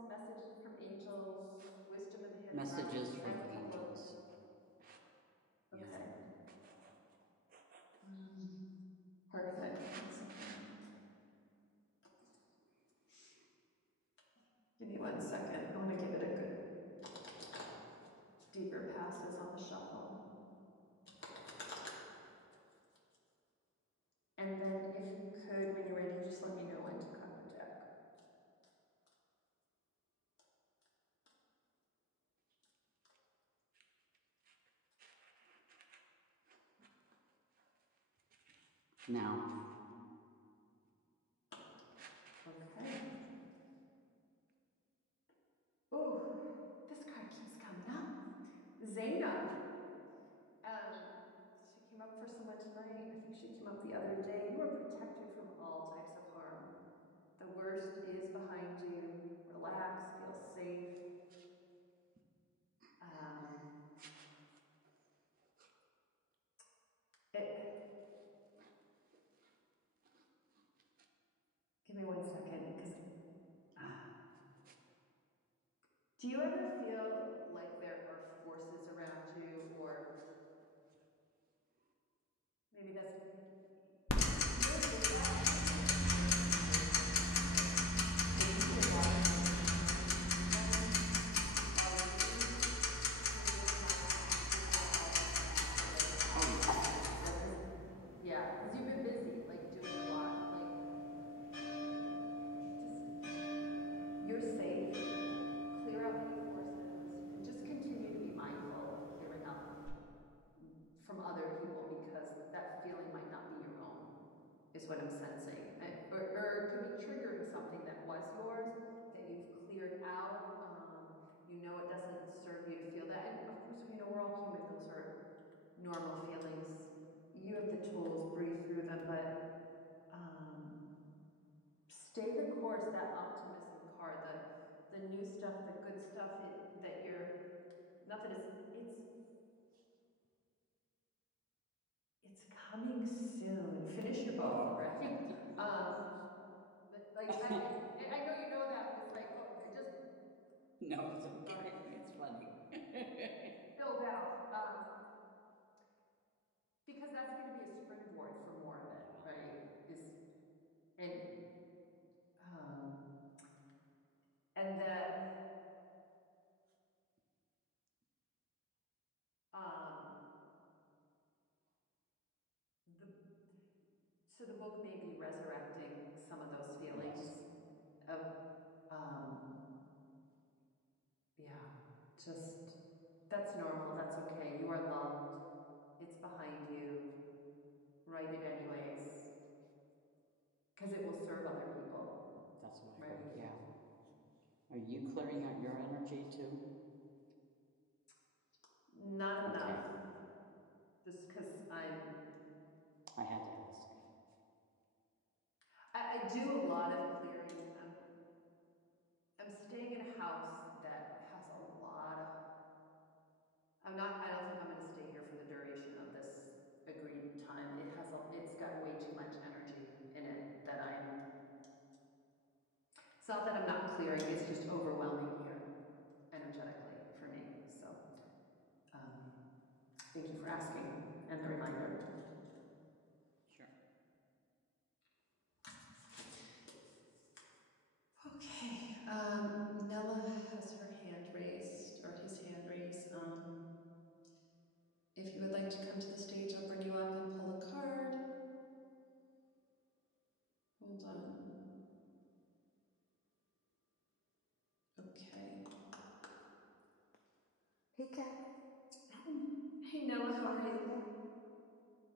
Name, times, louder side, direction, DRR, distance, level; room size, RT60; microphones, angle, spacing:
voice 1, 0.0-1.4 1.9-3.0 3.2-3.4 3.6-3.8 5.8-6.1 8.0-8.5 9.3-10.5 13.1-13.3 14.8-16.5 17.0-17.7 18.5-20.2 21.2-21.9 24.4-27.7 42.4-43.0 45.9-48.0 48.4-49.4 50.6-51.1 51.6-56.0 56.3-56.7 57.4-59.2 59.5-59.9 60.2-60.8 63.0-63.6 67.3-67.8 71.8-72.9 73.8-74.1 76.2-80.0 82.7-83.1 84.5-87.8 88.4-90.1 90.3-90.9 91.8-92.7 93.3-96.4 96.7-96.9 97.2-97.5 98.2-100.7 102.8-102.9 103.3-103.6 104.2-104.9 105.7-109.6 110.6-110.7 111.0-114.1 114.7-118.7 119.1-121.1 121.5-125.0 125.8-126.7 127.3-129.3 130.1-130.7 131.9-134.4 134.9-137.3 138.0-138.4 138.7-138.8 142.5-146.0 146.9-147.7 148.0-149.9 151.5-152.0 153.8-154.9 156.9-159.5 159.9-160.0 161.0-161.2 162.4-163.0 164.5-165.4 169.5-170.1 172.9-173.1 174.3-177.2 178.0-178.2 178.9-179.3 181.4-181.7 182.2-182.5 183.3-185.2 186.0-187.1 188.1-189.0 190.8-192.1 193.0-193.3 198.9-199.7 201.0-202.1 205.7-208.0 209.4-210.4 210.7-212.3 213.8-216.3 216.9-219.9 220.1-220.4 220.6-221.1 222.9-225.6 226.3-227.5 227.8-228.0 228.9-229.2 230.1-230.9 231.3-231.9 235.6-236.7 238.2-243.5 245.2-248.1 250.8-251.3 255.0-255.6 259.1-259.5 259.8-260.9, left 1 dB, 55° left, -3 dB, 1.1 m, -45 dB
voice 2, 2.5-4.1 4.8-5.0 5.7-6.0 6.5-7.0 7.5-8.1 9.8-10.0 10.3-10.6 12.2-12.4 13.4-13.5 34.5-34.6 35.0-36.0 36.5-36.9 38.5-38.7 39.0-39.6 42.0-42.5 42.8-43.0 61.3-61.5 62.8-63.7 64.0-64.4 65.6-65.7 68.6-68.7 69.1-69.5 70.1-70.2 73.7-74.0 74.6-74.7 79.6-79.7 90.7-90.8 92.4-92.5 96.3-96.7 144.4-144.7 147.3-147.6 150.8-152.5 152.7-153.5 159.0-159.3 176.9-177.3 192.6-193.6 194.7-196.6 199.7-199.8 203.2-203.8 233.5-233.7, right 2 dB, 40° right, 2 dB, 0.5 m, -47 dB
Tick-tock, 84.1-97.3, left 3 dB, 85° left, 0.6 m, -37 dB
sound 1, 85.1-91.1, right 1 dB, 5° right, 1.2 m, -39 dB
sound 2, 94.0-109.9, equal, 70° left, 1.2 m, -46 dB
voice 3, 257.9-258.5 260.5-261.0, left 1 dB, 35° left, 1 dB, 0.3 m, -46 dB
11.0 x 3.9 x 2.5 m, 2.5 s
head